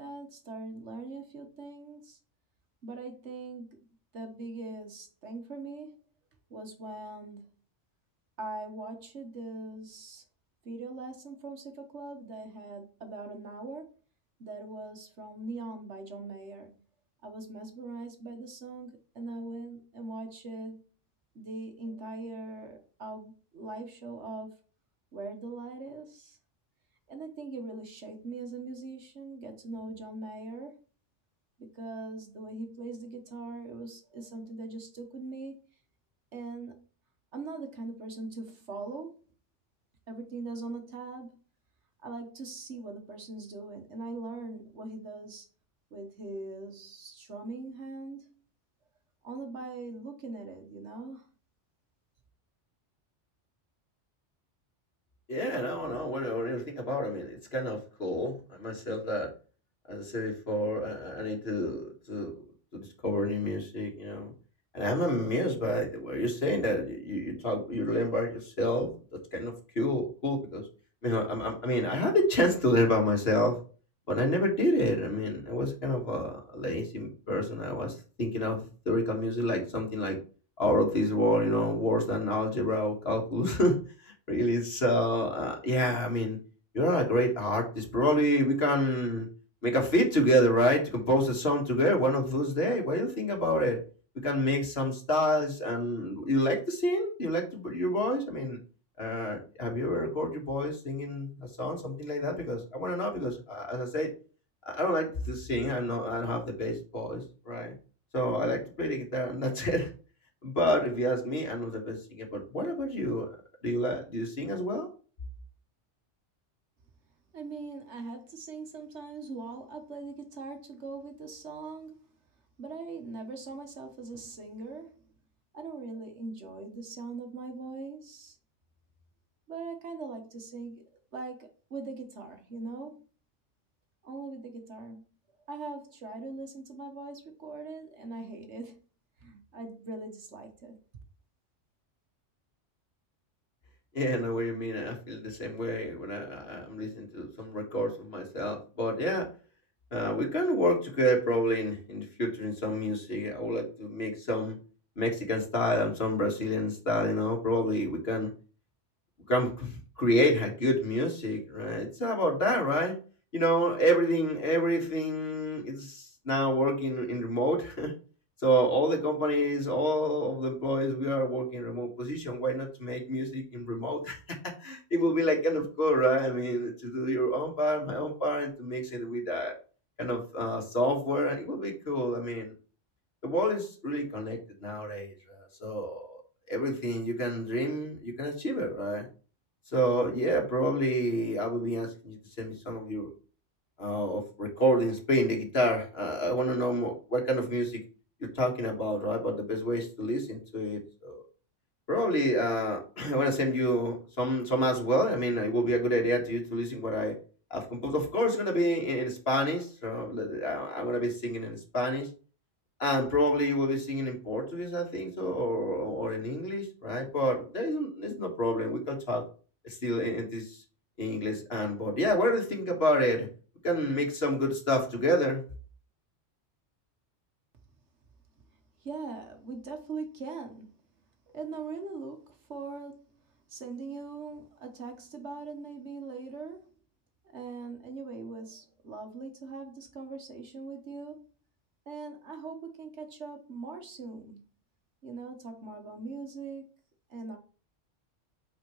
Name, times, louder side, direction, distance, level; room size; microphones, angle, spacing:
voice 1, 0.0-2.2 2.8-3.8 4.1-6.0 6.5-7.5 8.4-10.2 10.6-13.9 14.4-16.8 17.2-20.8 21.3-24.6 25.1-26.4 27.1-30.8 31.6-35.6 36.3-36.9 37.3-39.1 40.1-41.4 42.0-45.5 45.9-48.4 49.2-51.3 117.3-122.0 122.6-125.1 125.5-128.4 129.5-130.8 131.1-133.0 134.0-135.0 135.5-138.8 139.2-140.8 228.8-230.7 231.3-233.2 233.5-236.7 237.3-241.3 241.9-244.4 245.0-246.7 247.1-247.4, right 3 dB, 70° right, 1.5 m, -41 dB
voice 2, 55.3-59.3 59.9-62.4 62.7-64.3 64.7-69.0 69.3-70.6 71.0-73.6 74.1-80.2 80.6-86.4 86.7-89.3 89.6-93.8 94.2-98.6 99.0-104.1 104.7-107.7 108.1-109.9 110.4-113.3 113.6-114.9 143.9-149.3 149.9-154.6 155.0-158.3 159.3-163.0 163.3-167.9 168.4-179.5 180.0-182.5 183.2-186.2 186.5-189.1 189.7-193.1 193.8-197.8 198.2-201.2 201.9-207.1 207.5-212.1 212.8-219.2 219.6-220.6 221.0-223.3 223.6-225.4, equal, 55° left, 1.9 m, -29 dB
8.9 x 4.3 x 3.1 m
omnidirectional pair, 1.2 m